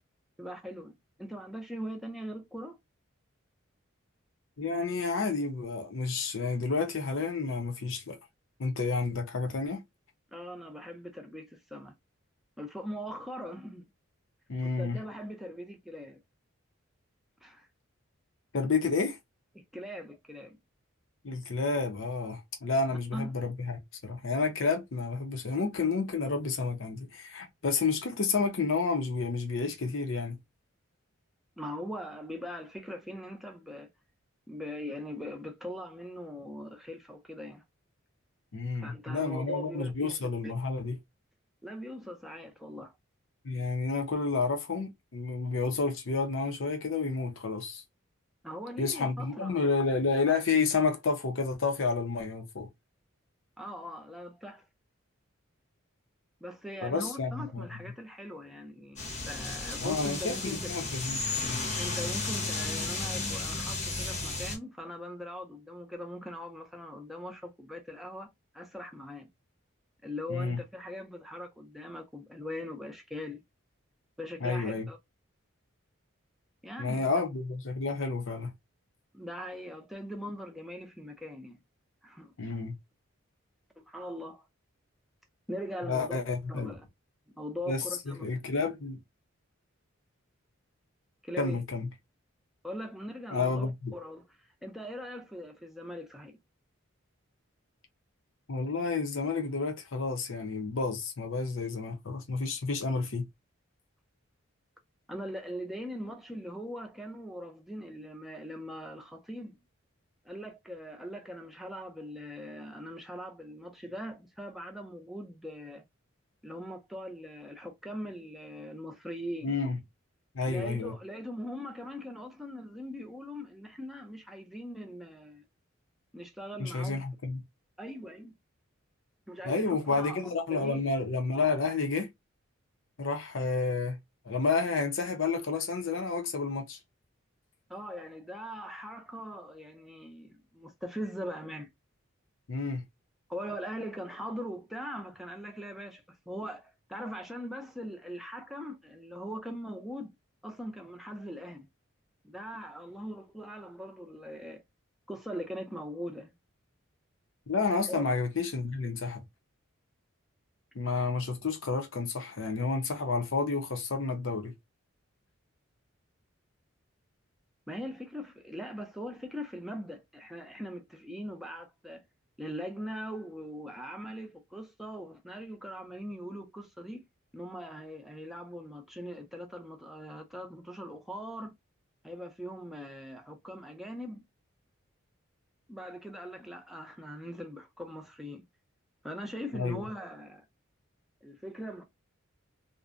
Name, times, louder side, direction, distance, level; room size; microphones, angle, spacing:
voice 1, 0.4-2.8 10.3-11.9 12.6-13.8 14.6-16.2 17.4-17.7 19.6-20.6 23.1-23.3 31.6-33.9 34.5-37.6 38.7-40.2 40.4-40.5 41.6-42.9 48.4-49.6 53.6-54.7 56.4-60.7 61.8-69.3 70.0-73.4 74.2-75.0 76.6-77.2 79.1-81.6 82.0-82.3 83.9-84.5 85.5-86.2 86.5-86.8 87.4-88.3 91.2-91.6 92.6-94.2 94.6-96.4 105.1-109.5 110.2-115.8 116.4-119.6 120.5-125.4 126.1-127.0 127.8-128.3 129.3-130.8 137.7-141.7 143.3-150.1 150.4-151.7 152.2-154.6 155.1-156.3 157.9-158.0 167.7-172.0 172.4-177.0 177.3-181.5 182.0-184.2 185.7-188.4 189.0-190.4 191.2-191.8, equal, ahead, 0.4 m, -41 dB
voice 2, 4.6-8.2 8.6-9.8 14.5-15.0 18.5-19.2 21.2-30.4 38.5-41.0 43.4-47.8 48.8-52.7 56.8-57.8 59.8-61.7 70.3-70.6 74.4-74.9 76.8-78.5 82.4-82.8 85.9-86.8 87.7-89.0 91.4-91.9 93.3-93.9 98.5-103.2 119.4-119.8 120.3-120.9 126.6-127.4 129.4-132.1 133.0-134.0 134.2-136.8 142.5-142.8 157.5-159.2 160.7-164.5 189.5-189.8, left 4 dB, 70° left, 0.6 m, -30 dB
sound 1, 59.0-64.6, left 3 dB, 35° left, 0.8 m, -33 dB
2.6 x 2.1 x 2.4 m
head